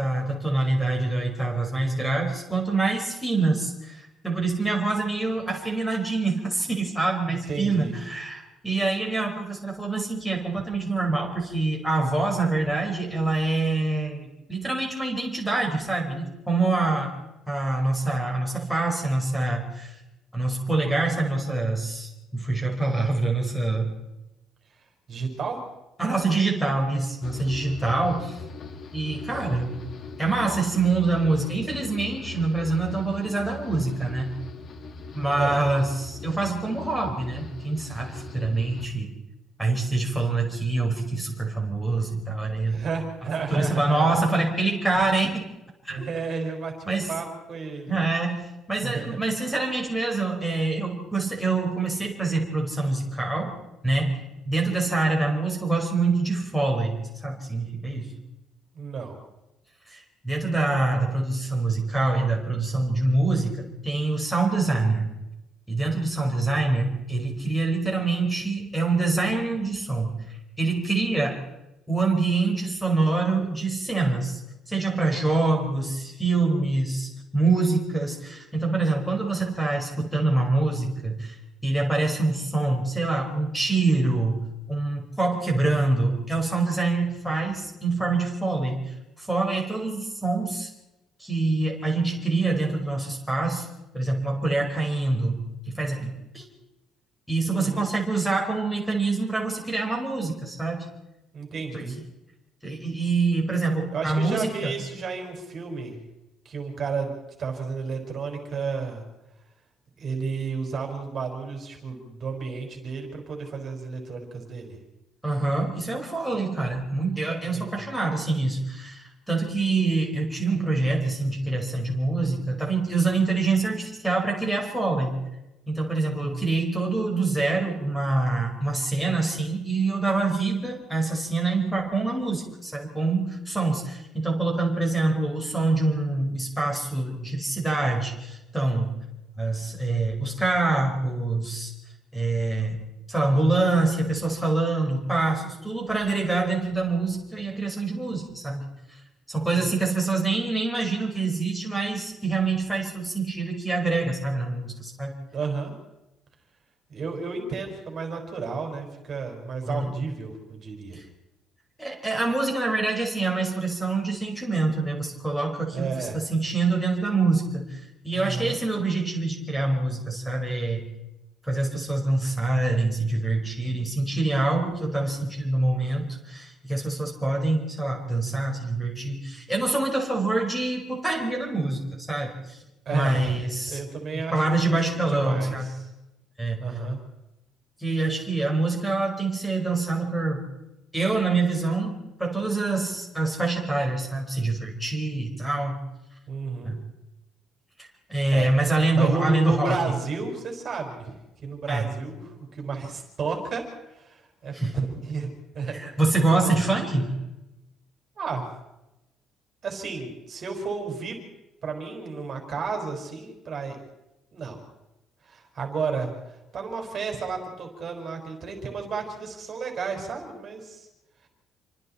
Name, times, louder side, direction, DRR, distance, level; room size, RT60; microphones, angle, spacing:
voice 1, 0.0-17.1 17.5-20.0 20.3-23.9 26.0-28.4 28.9-29.8 30.2-34.3 35.1-39.1 39.6-42.8 43.5-45.4 45.8-46.1 46.9-47.1 47.9-53.5 53.8-54.2 54.5-57.0 57.2-58.1 59.9-65.1 65.7-70.1 70.6-71.4 71.9-74.4 74.7-81.4 81.6-84.4 84.7-90.7 91.2-93.7 93.9-96.5 97.3-100.9 101.7-101.8 102.6-104.7 115.2-125.2 125.7-138.9 139.4-141.7 142.1-142.8 143.1-149.0 149.3-155.2 159.7-159.8 160.9-161.0 161.8-167.8 168.0-170.8 171.5-182.6 182.9-183.8 184.1-185.7 186.4-186.6 187.8-190.5 190.9-195.8 196.6-196.8 197.8-199.9 201.7-201.9 204.5-204.8 205.7-207.1, right 3 dB, ahead, -1 dB, 5.3 m, -25 dB
voice 2, 7.3-7.9 25.1-25.6 35.3-35.7 42.7-44.2 45.9-48.0 48.8-49.2 58.7-59.2 97.5-97.9 101.3-102.0 103.9-106.0 106.5-107.1 107.4-109.0 110.0-114.8 117.5-117.8 126.2-126.5 149.4-149.8 155.3-155.7 156.9-161.0 165.7-166.2 168.1-168.6 182.9-184.8 185.1-185.9 186.6-187.0 196.3-196.8 198.3-205.9 206.4-206.6 208.2-208.5 209.6-211.2 211.6-213.8 214.3-214.6 215.2-220.9, right 5 dB, 40° right, 3 dB, 5.2 m, -32 dB
sound 1, 27.2-38.9, left 4 dB, 45° left, 2.7 m, -40 dB
28.0 x 25.0 x 4.4 m, 0.95 s
cardioid pair, 140°, 0 cm